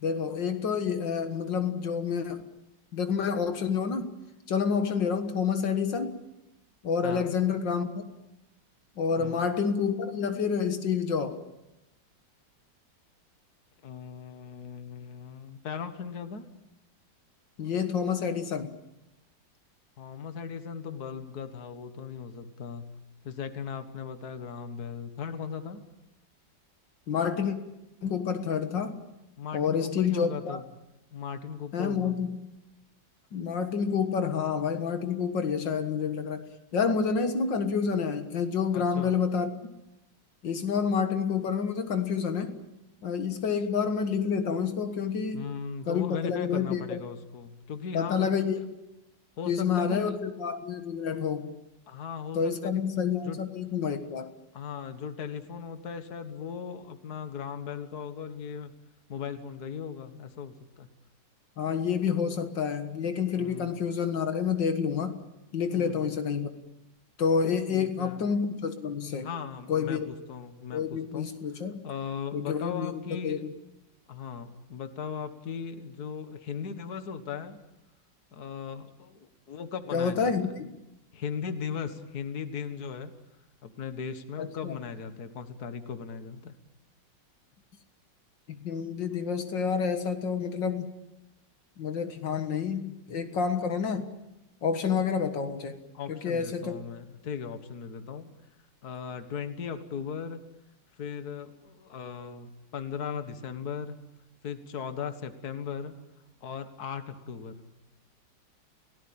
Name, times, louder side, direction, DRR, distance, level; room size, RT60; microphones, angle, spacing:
voice 1, 0.0-2.4 2.9-4.1 4.5-6.2 6.8-8.1 9.0-11.4 17.6-18.7 27.1-27.6 28.0-29.0 29.5-30.6 31.7-32.5 33.3-39.5 40.4-42.6 43.0-45.5 45.9-47.0 47.9-48.6 49.5-51.6 52.4-54.3 61.6-65.2 65.5-66.5 67.2-69.3 69.7-70.1 70.7-71.8 72.3-73.5 79.9-80.7 84.4-84.7 88.6-90.9 91.8-94.1 94.6-95.7 96.1-96.8, left 6 dB, 75° left, 8 dB, 2.2 m, -28 dB
voice 2, 7.0-7.4 9.2-9.5 13.8-16.5 20.0-23.0 23.2-25.8 29.4-30.6 31.1-32.3 38.7-39.1 45.3-48.3 49.4-50.2 51.9-52.8 53.2-53.4 54.5-58.7 59.1-60.9 63.3-63.8 65.7-66.4 67.7-68.2 69.2-73.4 74.1-77.6 78.3-80.3 81.1-83.1 83.6-86.6 95.9-98.4 98.8-100.4 101.0-104.0 104.4-106.0 106.4-107.6, left 6 dB, 55° left, 9 dB, 2.1 m, -38 dB
29.5 x 18.0 x 8.8 m, 0.94 s
omnidirectional pair, 2.0 m